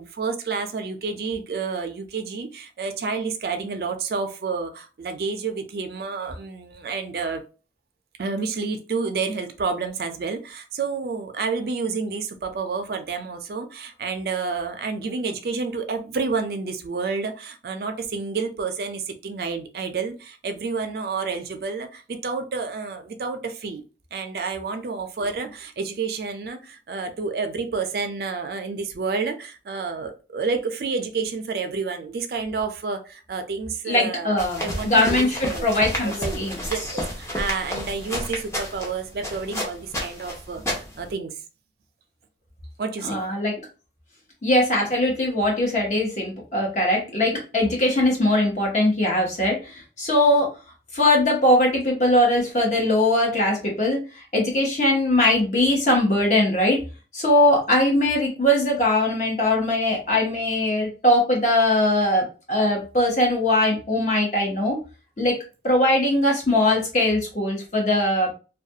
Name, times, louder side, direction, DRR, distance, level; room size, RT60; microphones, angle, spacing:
voice 1, 0.0-7.4 8.2-23.8 24.1-35.7 36.0-41.3 42.8-43.2, right 4 dB, 55° right, 7 dB, 0.4 m, -29 dB
voice 2, 33.9-36.6 43.0-43.6 44.4-50.5 50.9-56.8 57.1-64.8 65.2-65.4 65.6-68.3, left 1 dB, 40° left, -1 dB, 0.9 m, -21 dB
sound 1, 34.4-41.1, equal, 15° left, 0.6 m, -31 dB
2.4 x 2.2 x 2.7 m, 0.34 s
head